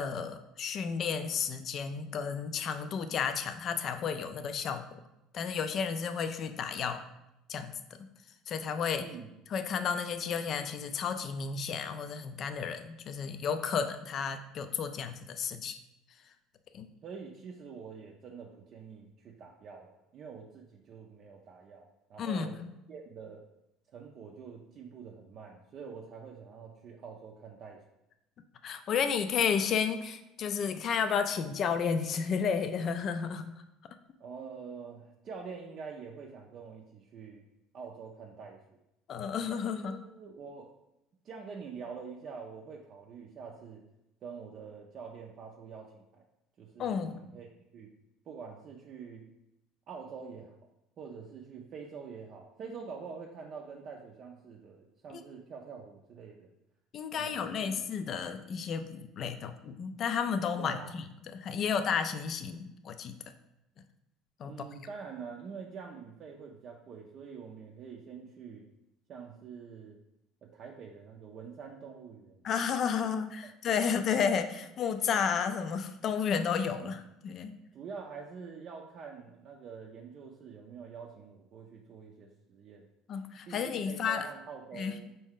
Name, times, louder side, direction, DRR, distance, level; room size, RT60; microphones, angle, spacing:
voice 1, 0.0-5.0 5.3-7.0 7.5-7.7 8.5-9.1 9.5-15.8 16.7-16.9 22.2-22.5 28.6-33.5 39.1-39.9 46.8-47.2 55.1-55.2 56.9-63.2 64.4-64.9 72.4-77.6 83.1-84.3 84.7-85.0, left 6 dB, 45° left, 9 dB, 0.4 m, -32 dB
voice 2, 9.0-9.3 17.0-22.6 22.9-23.5 23.9-27.8 34.2-37.4 37.7-38.6 39.7-40.7 41.2-43.8 44.2-46.2 46.6-47.9 48.3-49.3 49.9-50.5 51.0-56.5 57.1-57.8 60.6-60.9 64.4-68.6 69.1-70.0 70.4-72.5 73.0-73.2 73.8-73.9 76.8-76.9 77.7-82.9 83.5-85.1, right 5 dB, 45° right, -1 dB, 0.5 m, -46 dB
4.4 x 2.7 x 3.6 m, 0.88 s
supercardioid pair, 105°, 0 cm